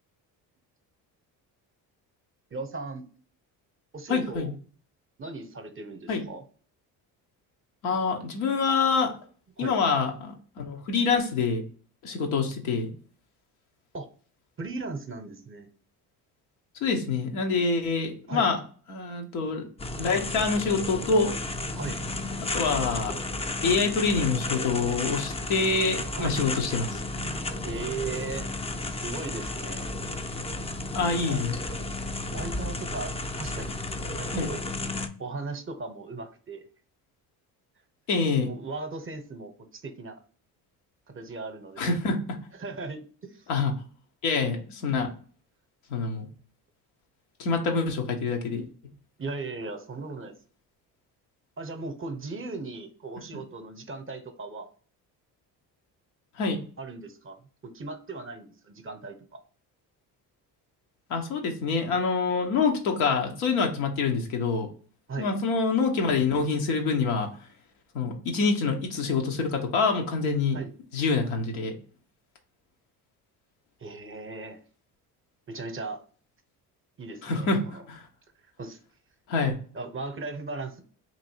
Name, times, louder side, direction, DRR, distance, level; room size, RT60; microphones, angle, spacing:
voice 1, 2.5-3.0 3.9-4.5 5.2-6.4 9.6-9.8 13.9-14.1 14.6-15.7 18.3-18.5 21.8-22.0 26.1-26.4 27.6-28.5 28.8-29.9 31.2-31.4 32.3-33.8 34.2-34.6 35.2-36.7 38.5-40.2 41.1-41.9 42.6-43.5 49.2-50.3 51.6-54.7 56.8-59.4 65.1-65.3 70.5-70.7 73.8-74.6 75.5-76.0 77.0-77.8 78.6-78.8 79.7-80.8, right 3 dB, 30° right, 9 dB, 0.7 m, -37 dB
voice 2, 4.1-4.5 6.1-6.2 7.8-9.1 9.6-11.6 12.0-12.9 16.8-18.6 18.9-19.6 20.0-21.3 22.5-23.1 23.6-27.0 30.9-31.6 34.3-34.5 38.1-38.5 41.8-42.4 43.5-43.7 44.2-45.1 45.9-46.3 47.4-48.6 56.4-56.6 61.1-64.7 65.2-67.3 67.9-70.6 70.9-71.7 77.2-78.0 79.3-79.6, left 4 dB, 85° left, 3 dB, 0.8 m, -26 dB
sound 1, 19.8-35.1, left 2 dB, 15° left, 0.4 m, -33 dB
3.0 x 2.6 x 4.3 m, 0.42 s
hypercardioid pair, 55°, 45 cm